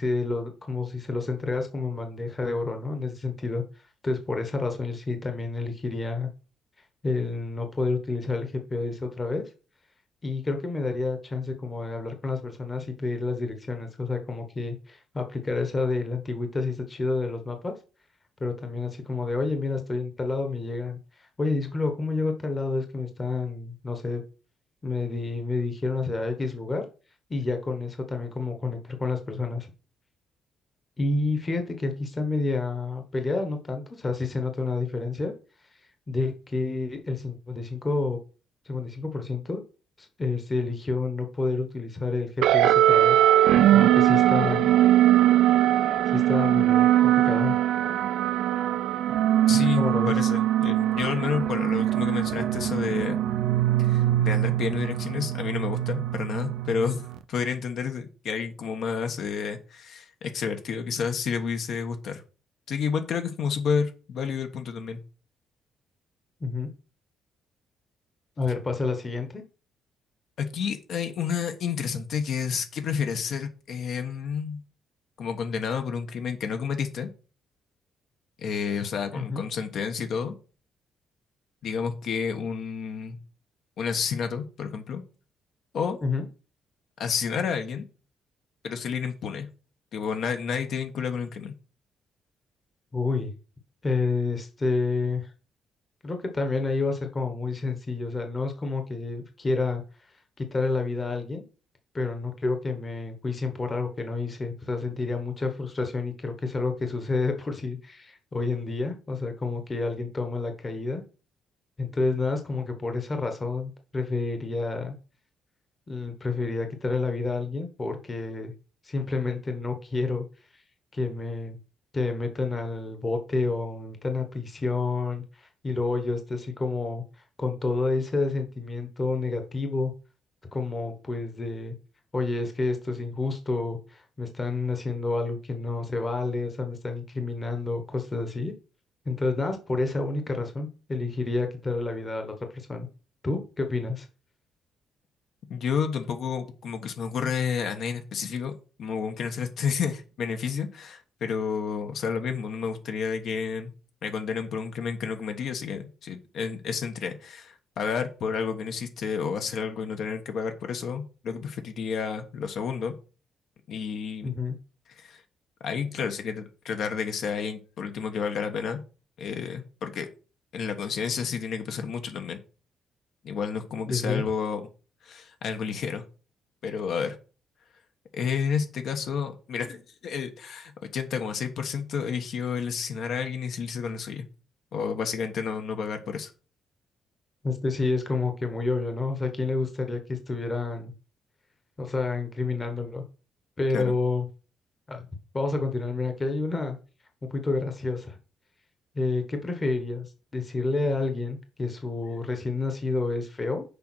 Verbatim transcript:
te lo, como si se los entregas como en bandeja de oro, ¿no? En ese sentido. Entonces, por esa razón yo sí también elegiría el no poder utilizar el G P S otra vez. Y creo que me daría chance como de hablar con las personas y pedir las direcciones. O sea, como que aplicar esa de la antigüita sí está chido de los mapas, pero también así como de, oye, mira, estoy en tal lado, me llegan. Oye, disculpa, ¿cómo llego a tal lado? Es que me están, no sé, me, di- me dijeron hacia X lugar y ya con eso también como conectar con las personas. Y fíjate que aquí está media peleada, no tanto, o sea, sí se nota una diferencia de que el cincuenta y cinco, cincuenta y cinco por ciento eh, se eligió no poder utilizar el G P S otra vez, como que sí está, sí está medio complicado. Sí, ¿Cómo lo me ves? parece. Eh, Yo al menos, bueno, lo último que mencionaste, eso de, de andar pidiendo direcciones, a mí no me gusta para nada, pero podría entender que alguien como más eh, extrovertido quizás sí le pudiese gustar. Así que igual creo que es como súper válido el punto también. Ujú. A ver, pasa a la siguiente. Aquí hay una interesante que es, ¿qué prefieres ser em, como condenado por un crimen que no cometiste? Eh, o sea, con, Ujú. con sentencia y todo. Digamos que un, un asesinato, por ejemplo. O Ujú. asesinar a alguien, pero salir impune. Tipo, na- nadie te vincula con el crimen. Uy, este, creo que también ahí va a ser como muy sencillo, o sea, no es como que quiera quitarle la vida a alguien, pero no quiero que me enjuicien por algo que no hice, o sea, sentiría mucha frustración y creo que es algo que sucede de por sí hoy en día, o sea, como que alguien toma la caída, entonces nada, es como que por esa razón preferiría, mm, preferiría quitarle la vida a alguien porque simplemente no quiero que me, que me metan al bote o me metan a prisión y luego yo esté así como con todo ese sentimiento negativo, como pues de, oye, es que esto es injusto, me están haciendo algo que no se vale, o sea, me están incriminando, cosas así. Entonces, nada, más por esa única razón, elegiría quitarle la vida a la otra persona. ¿Tú qué opinas? Yo tampoco, como que se me ocurre a nadie en específico, como con quién hacer este beneficio, pero, o sea, lo mismo, no me gustaría de que me condenen por un crimen que no cometí, así que sí, en- es entre pagar por algo que no hiciste o hacer algo y no tener que pagar por eso, creo que preferiría lo segundo. Y Ujú. ahí, claro, sería tr- tratar de que sea alguien, por último, que valga la pena, eh, porque en la conciencia sí tiene que pesar mucho también. Igual no es como que Sí, sea sí. algo, algo ligero. Pero a ver, en este caso, mira, el ochenta coma seis por ciento eligió el asesinar a alguien y salirse con la suya. O básicamente no, no pagar por eso. Este sí es como que muy obvio, ¿no? O sea, ¿a quién le gustaría que estuvieran, o sea, incriminándolo? Claro. Pero ah, vamos a continuar. Mira, aquí hay una un poquito graciosa. Eh, ¿qué preferirías? ¿Decirle a alguien que su recién nacido es feo?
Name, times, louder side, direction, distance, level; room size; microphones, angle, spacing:
voice 1, 0.0-3.6 4.0-6.3 7.0-9.4 10.2-17.7 18.4-24.2 24.8-26.9 27.3-29.7 31.0-35.3 36.1-38.2 38.6-39.6 40.0-43.2 43.7-44.7 46.1-47.6 49.7-50.1 66.4-66.7 68.4-69.4 79.1-79.4 86.0-86.2 92.9-93.3 93.8-95.3 96.0-99.8 100.4-101.4 101.9-111.0 111.8-115.0 115.9-118.5 118.8-120.2 120.9-121.6 121.9-127.0 127.4-129.9 130.5-131.7 132.1-138.5 139.0-142.9 143.2-144.1 164.2-164.5 173.9-174.2 187.4-190.9 191.8-193.0 193.6-194.3 194.9-195.1 195.3-196.8 197.3-198.2 198.9-200.1 200.3-203.6, left 3 dB, 20° left, 1.2 m, -29 dB
sound 1, 42.4-57.2, right 13 dB, 80° right, 0.6 m, -22 dB
voice 2, 49.5-53.2 53.8-62.2 62.7-65.0 70.4-74.6 75.2-77.1 78.4-80.4 81.6-83.2 83.8-85.0 85.7-86.0 87.0-87.8 88.6-89.5 89.9-91.5 145.5-153.7 154.0-162.9 163.7-164.3 164.9-165.2 165.6-168.8 169.2-170.1 170.5-172.4 173.2-174.7 175.0-176.0 176.6-177.2 178.1-184.3 184.7-186.3 193.7-193.9, left 6 dB, 55° left, 1.2 m, -30 dB
6.9 x 5.1 x 6.1 m
cardioid pair, 165°, 0 cm